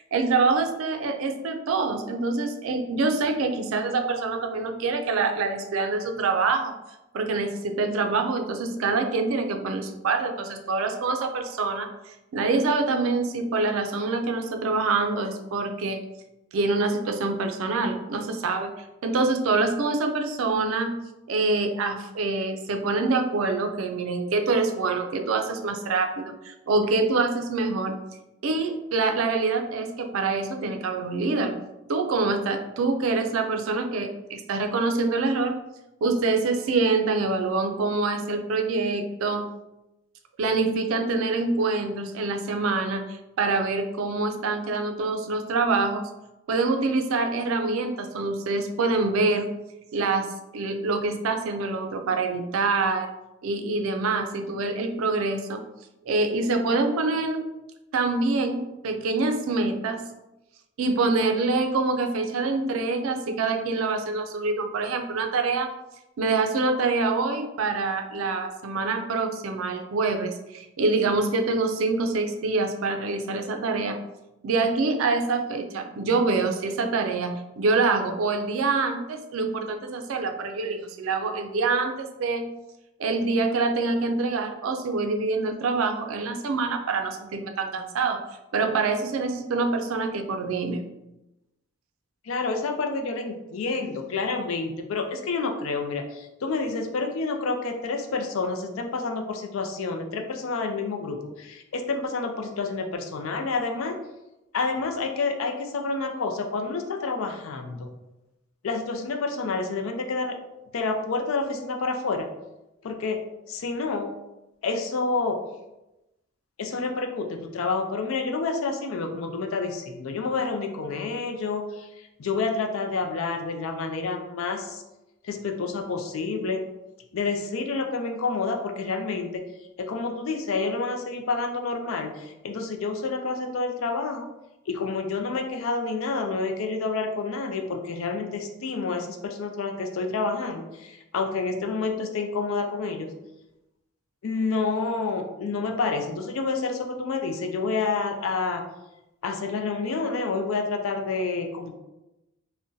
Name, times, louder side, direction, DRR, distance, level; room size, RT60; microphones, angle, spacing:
voice 1, 0.0-6.7 7.1-16.0 16.5-18.7 19.0-21.0 21.3-28.0 28.4-31.6 31.9-35.6 36.0-39.4 40.4-46.0 46.5-49.5 49.9-53.1 53.4-55.6 56.1-57.5 57.9-60.1 60.8-65.7 66.2-74.0 74.4-82.5 83.0-88.2 88.5-90.8, right 3 dB, 85° right, 6 dB, 0.4 m, -25 dB
voice 2, 92.3-104.0 104.5-107.9 108.6-110.4 110.7-112.3 112.8-114.1 114.6-115.4 116.6-124.8 125.2-126.6 127.1-129.4 129.8-134.3 134.7-143.1 144.2-148.6 149.2-151.7, left 4 dB, 85° left, 4 dB, 0.4 m, -29 dB
2.6 x 2.1 x 3.7 m, 0.96 s
head